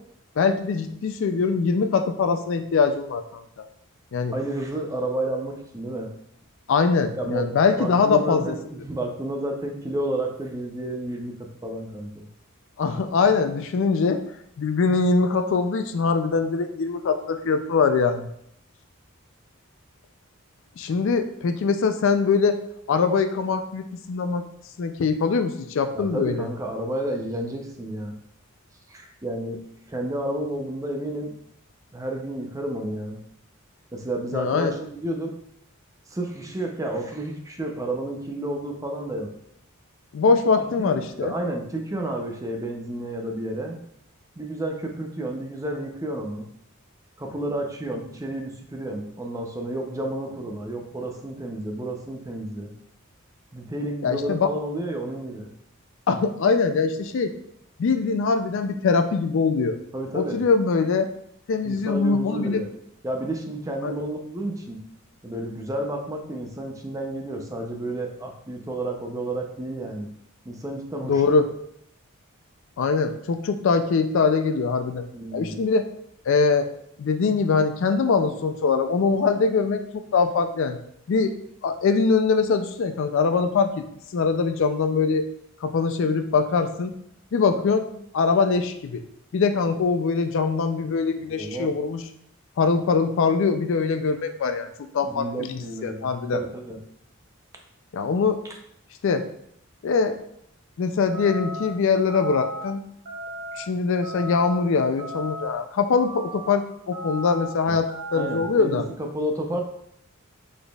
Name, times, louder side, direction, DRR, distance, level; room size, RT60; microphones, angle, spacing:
voice 1, 0.4-3.6 4.1-4.3 6.7-8.5 12.8-14.2 14.6-18.3 20.8-22.6 22.9-24.5 24.8-26.5 34.3-34.7 40.1-41.3 54.0-54.5 56.1-57.3 57.8-59.8 60.1-61.1 61.5-62.6 63.8-63.9 71.0-71.5 72.8-75.0 75.3-75.9 76.3-76.7 77.0-80.8 81.1-81.4 81.6-83.9 84.1-85.2 85.6-86.9 87.3-89.0 89.3-92.0 92.6-96.4 97.9-98.4 99.0-99.2 99.8-100.2 100.8-102.9 103.6-108.8, left 4 dB, 60° left, 8 dB, 0.4 m, -22 dB
voice 2, 4.3-6.1 7.2-7.5 7.8-12.3 25.9-28.2 28.9-31.4 31.9-33.2 33.9-35.3 36.1-39.4 40.5-43.8 44.4-46.5 47.2-52.7 53.5-55.5 59.9-60.4 61.6-62.7 63.0-64.8 65.2-70.1 70.5-71.4 75.1-75.6 91.3-91.7 95.0-96.8 107.7-107.8 108.1-109.6, right 1 dB, 15° right, 2 dB, 0.5 m, -31 dB
sound 1, 101.1-101.7 102.1-102.6 103.1-103.6 104.0-104.6 105.0-105.5 106.0-106.5 106.9-107.5 107.9-108.4, equal, 50° right, 1.3 m, -36 dB
5.2 x 4.0 x 2.3 m, 0.71 s
head